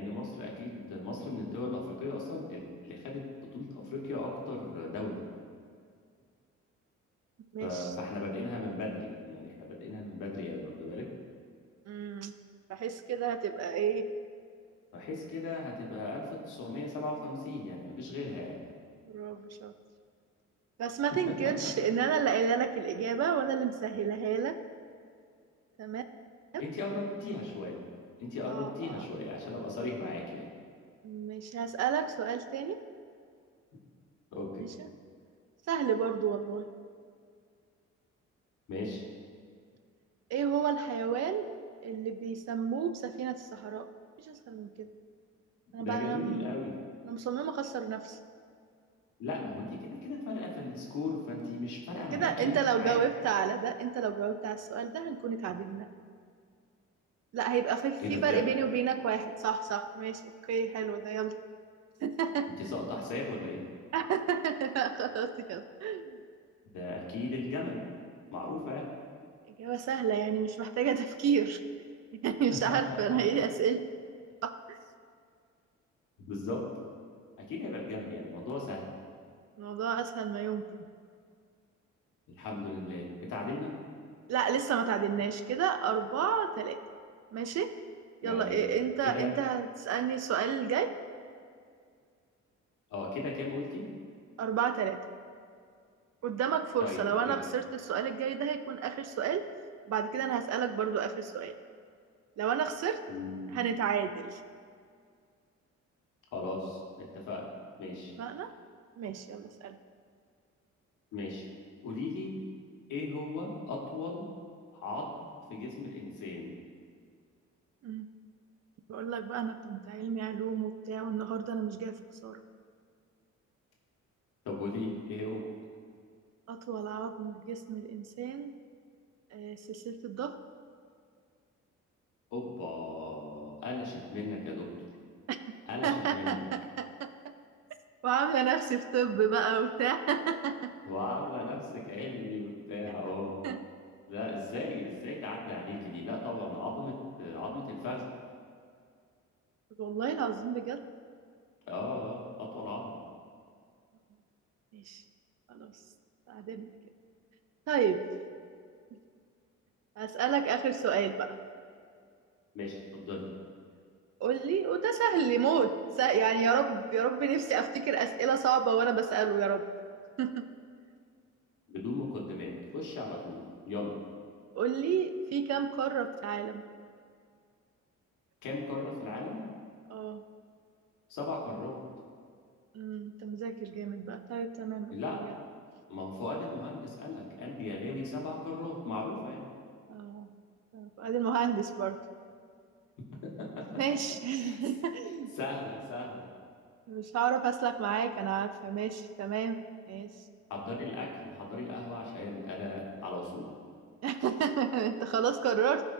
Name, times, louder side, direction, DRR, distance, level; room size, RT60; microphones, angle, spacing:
voice 1, 0.0-5.2 7.6-11.1 14.9-18.6 21.3-21.7 26.6-27.8 28.2-30.5 34.3-34.7 38.7-39.0 45.8-46.8 49.2-53.0 58.0-58.4 62.5-63.6 66.7-67.8 68.3-68.9 72.5-73.4 76.2-76.7 77.4-78.9 82.3-83.7 88.2-88.6 89.0-89.3 92.9-93.9 96.8-97.4 103.1-103.6 106.3-107.5 107.8-108.1 111.1-111.4 111.8-112.4 112.9-114.3 114.7-116.5 124.4-125.4 132.3-134.7 135.7-136.4 140.8-143.5 144.1-148.0 151.7-153.0 162.5-163.3 171.7-174.0 178.4-179.4 181.1-181.8 184.9-185.2 185.9-189.4 193.1-193.8 194.3-194.6 195.4-196.2 200.5-203.5, left 2 dB, 85° left, -1 dB, 1.5 m, -37 dB
voice 2, 7.5-7.9 11.9-12.3 12.7-14.0 19.1-19.7 20.8-24.6 25.8-26.0 28.5-29.1 31.0-32.8 34.6-34.9 35.7-36.7 40.3-41.5 41.8-43.9 44.2-44.9 45.7-46.5 47.0-48.2 52.0-55.9 57.3-61.3 62.0-62.5 63.9-66.2 69.6-71.6 72.2-73.8 74.4-74.8 79.6-80.9 84.3-86.8 87.3-87.7 88.2-90.9 94.4-95.0 96.2-99.4 99.8-101.5 102.4-103.0 103.5-104.4 108.2-108.5 109.0-109.8 117.8-118.0 118.9-121.9 122.2-122.4 126.5-128.5 129.3-130.4 135.3-135.4 135.8-137.1 138.0-140.7 143.4-143.6 149.8-150.8 154.7-155.0 155.5-155.7 156.3-156.7 157.7-158.0 158.9-159.0 160.0-161.4 164.2-169.6 170.2-170.5 174.5-176.6 179.9-180.2 182.7-185.3 189.9-190.3 190.7-192.0 193.7-195.3 196.9-199.6 199.9-200.1 204.0-205.9, right 8 dB, 60° right, 10 dB, 0.6 m, -31 dB
14.0 x 4.8 x 2.7 m, 2.1 s
cardioid pair, 90°, 30 cm